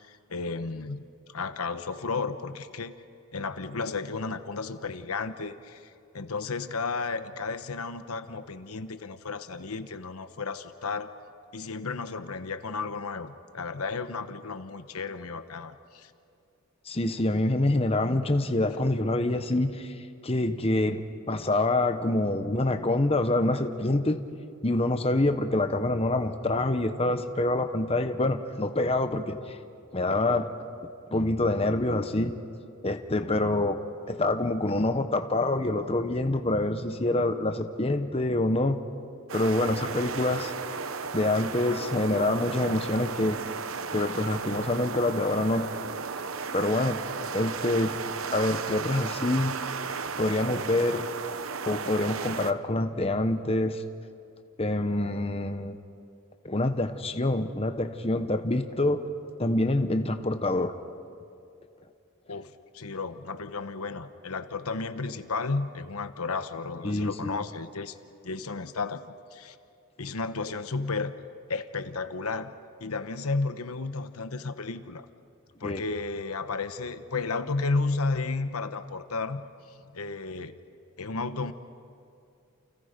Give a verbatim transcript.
eh, ah, causó furor, porque es que en la película se ve que es una anaconda súper gigante. Entonces cada, cada escena uno estaba como pendiente que no fuera a salir, que no nos fuera a asustar y siempre nos sorprendía con algo nuevo. La verdad es una película muy chévere, muy bacana. Sí, sí, a mí me me generaba mucha ansiedad cuando yo la veía así, que, que pasaba como una anaconda, o sea, una serpiente, y uno no sabía porque la cámara no la mostraba y yo estaba así pegado a la pantalla. Bueno, no pegado porque me daba un poquito de nervios así, este, pero estaba como con un ojo tapado y el otro viendo para ver si sí era la serpiente o no. Pero bueno, esas películas de antes generaban muchas emociones que, que pues, lastimosamente las de ahora no. Pero bueno, este, a ver, ¿qué otros así podríamos ver o podríamos comparar con las de antes? Em, unas de acción, unas de acción. ¿Te has visto también el, el transportador? Uf, sí, bro, una película muy buena. El actor también principal es un actorazo, bro. No sé si Sí, lo sí. conoces, Jason, Jason Statham. Hizo una actuación súper espectacular. Y también saben por qué me gusta bastante esa película. Eh, Porque aparece, pues el auto que él usa en- para transportar eh, es un auto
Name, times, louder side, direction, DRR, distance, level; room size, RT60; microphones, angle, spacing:
voice 1, 0.1-1.0 1.3-2.9 3.3-11.1 11.5-16.1 62.3-68.0 68.2-69.0 69.3-69.6 70.0-71.2 71.5-72.5 72.8-75.1 75.6-79.4 79.9-80.6 81.0-81.5, left 4 dB, 90° left, 10 dB, 1.1 m, -33 dB
voice 2, 16.9-20.0 20.2-24.2 24.6-29.6 29.9-30.5 31.1-32.4 32.8-33.8 34.1-38.8 39.3-40.5 41.1-43.4 43.9-45.7 46.5-47.0 47.3-47.9 48.3-49.6 50.2-51.0 51.7-53.8 54.6-55.8 56.4-59.0 59.4-60.7 66.8-67.4 75.6-75.8, left 2 dB, 25° left, 8 dB, 1.0 m, -26 dB
The coast of Garður, 39.3-52.5, right 5 dB, 70° right, 0.9 m, -34 dB
30.0 x 29.5 x 5.2 m, 2.5 s
head